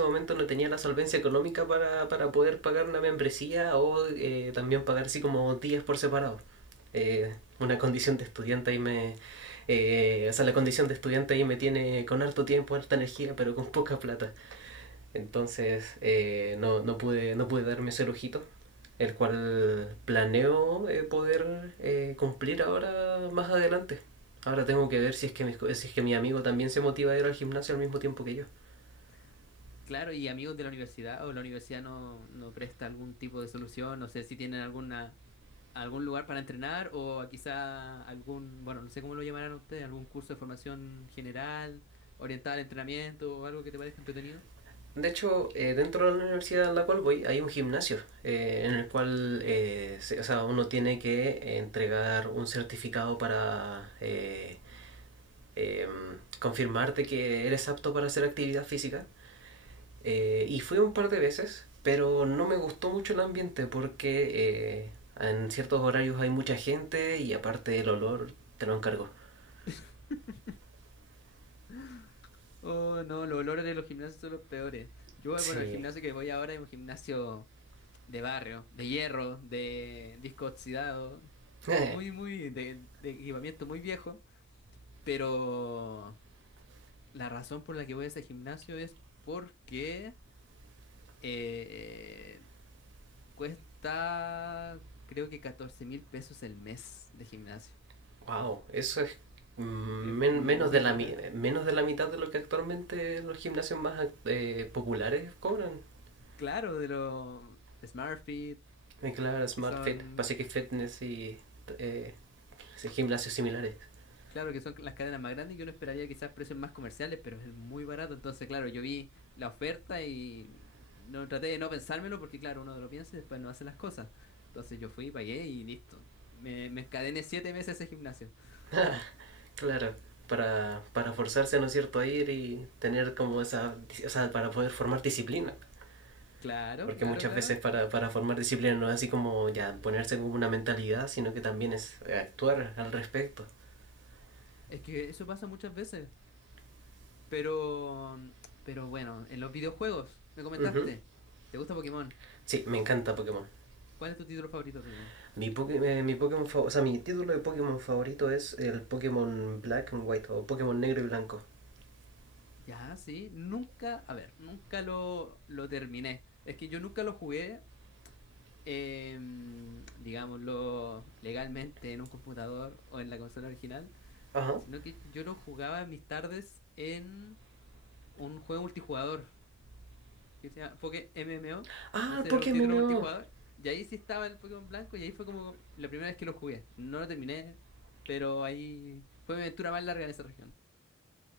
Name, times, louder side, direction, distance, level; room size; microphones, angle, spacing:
voice 1, 0.0-6.4 6.9-7.3 7.6-14.9 15.1-18.4 19.0-24.0 24.5-28.4 45.0-54.6 55.6-59.0 60.0-64.9 65.2-68.3 68.6-69.1 75.4-75.8 81.6-82.0 98.3-99.1 99.6-105.8 109.0-111.3 111.7-112.1 112.8-113.7 128.7-129.1 129.6-129.9 130.3-135.5 137.0-143.3 150.6-150.9 152.5-153.4 155.4-161.4 174.3-174.6 181.7-183.1, right 3 dB, 60° right, 0.5 m, -30 dB
voice 2, 29.9-35.2 35.7-41.8 42.2-44.4 69.7-70.6 71.7-72.1 72.6-74.9 75.2-77.5 78.1-81.3 81.9-84.2 85.1-86.2 87.1-88.9 89.3-90.1 91.2-92.4 93.4-93.6 93.8-94.8 95.1-97.7 100.0-101.1 106.4-108.6 109.6-110.2 114.3-119.1 119.4-120.6 121.0-124.1 124.5-126.0 126.3-128.7 136.4-137.5 144.7-146.1 147.3-148.3 148.7-151.0 151.5-152.1 154.0-155.1 162.7-166.2 166.5-167.6 168.7-173.9 174.7-176.5 176.8-177.4 178.1-179.3 180.4-181.7 182.1-183.2 183.6-187.6 188.1-190.5, left 4 dB, 50° left, 0.3 m, -39 dB
3.1 x 2.4 x 3.0 m
head